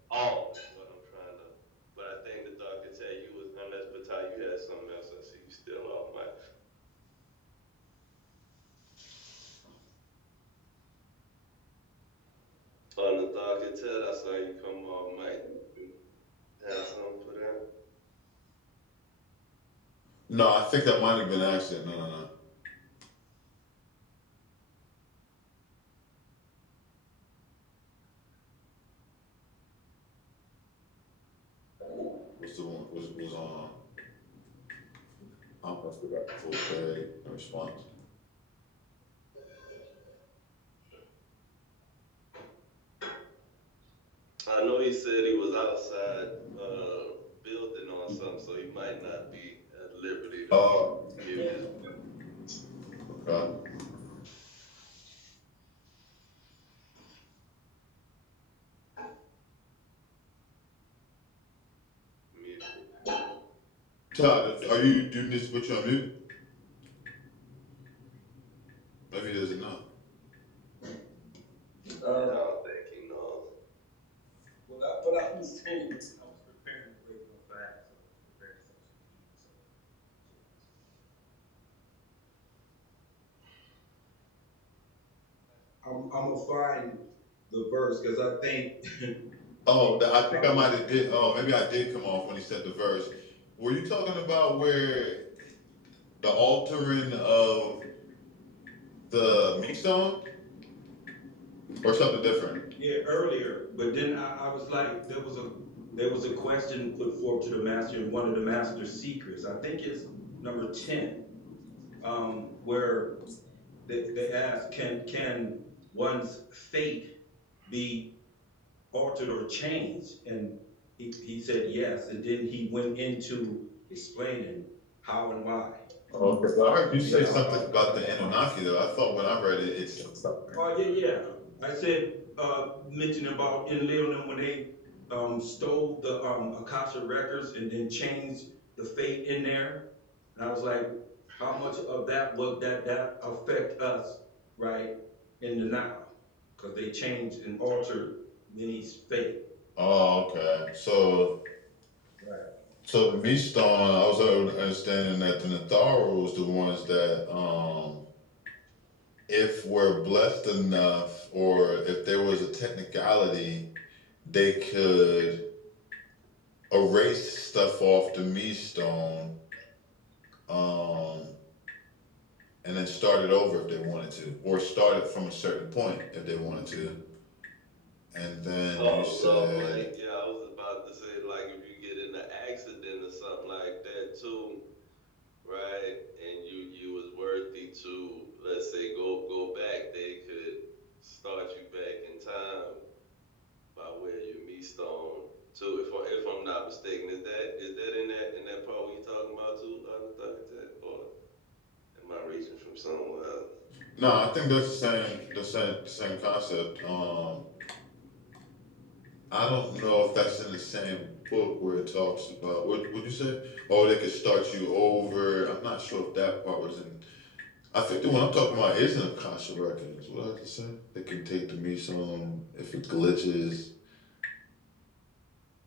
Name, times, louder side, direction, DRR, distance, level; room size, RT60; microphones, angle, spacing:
voice 1, 0.1-1.5 2.0-6.5 13.0-15.9 16.6-17.6 44.5-46.3 46.5-47.2 47.4-50.6 51.2-51.6 62.3-62.6 72.1-73.4 83.4-83.6 117.6-117.7 141.3-141.6 178.7-184.6 185.4-190.5 191.0-192.8 193.8-195.2 195.5-201.1 202.0-203.5, right 1 dB, 70° right, 2 dB, 0.7 m, -35 dB
voice 2, 9.0-9.7 16.7-16.9 31.8-32.3 36.3-36.8 39.3-40.1 40.9-41.0 42.3-42.4 43.0-43.2 51.2-51.7 54.2-55.3 56.9-57.2 59.0-59.1 62.6-63.4 70.8-71.0 71.8-72.4 74.7-75.9 76.2-76.3 76.6-77.8 78.4-78.5 85.8-87.0 87.5-89.1 89.8-89.9 90.2-90.7 102.8-105.5 106.0-110.0 110.4-111.2 112.0-113.1 113.9-115.5 115.9-117.1 117.6-118.0 118.9-120.5 121.0-123.6 123.9-124.6 125.0-125.8 126.9-128.4 130.5-131.3 131.6-132.1 132.4-134.6 135.1-138.5 138.8-139.8 140.4-140.9 141.4-144.1 144.6-144.9 145.4-146.1 146.6-148.1 148.5-149.3 152.2-152.5 205.5-205.6, equal, 60° left, -4 dB, 1.1 m, -32 dB
voice 3, 20.3-22.3 32.4-33.7 35.6-37.7 50.5-51.3 52.0-54.2 64.1-66.1 69.1-69.8 89.6-93.3 93.6-95.5 96.2-97.9 99.1-102.8 105.8-105.9 110.3-110.5 111.5-111.9 126.1-130.6 149.8-151.3 152.8-158.0 159.3-163.6 164.3-165.4 166.7-169.3 170.5-171.3 172.6-177.0 178.1-178.8 179.2-179.7 204.0-207.4 209.3-217.3 217.7-220.8 221.1-223.7, left 4 dB, 45° left, 0 dB, 0.3 m, -27 dB
2.8 x 2.5 x 2.5 m, 0.67 s
head